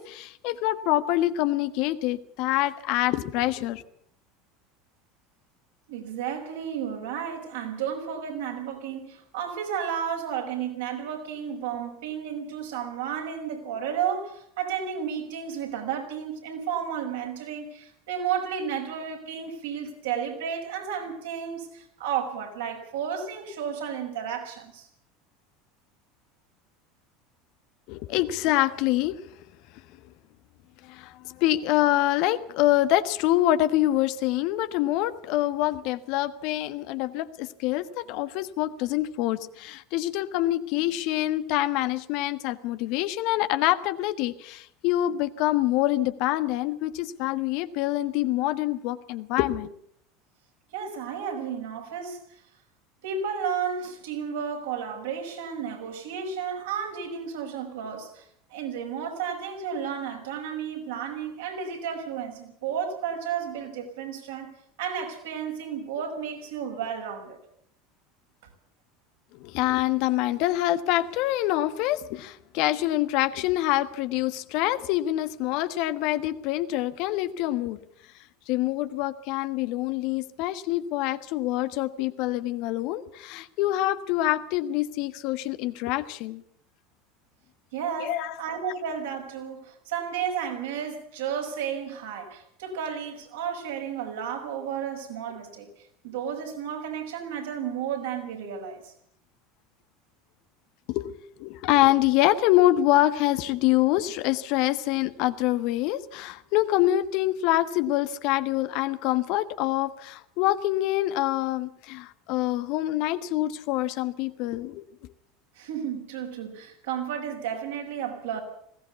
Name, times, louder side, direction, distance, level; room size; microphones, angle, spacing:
voice 1, 0.0-3.8 27.9-29.3 30.8-49.7 69.3-77.8 78.5-86.4 88.0-88.4 100.9-101.1 101.4-114.8, left 15 dB, 55° left, 1.3 m, -25 dB
voice 2, 5.9-24.9 50.7-52.2 53.0-58.3 58.5-67.4 87.7-95.7 96.0-98.9 115.6-118.4, right 7 dB, 70° right, 5.7 m, -32 dB
21.0 x 17.5 x 7.1 m
figure-of-eight pair, 75°, 0 cm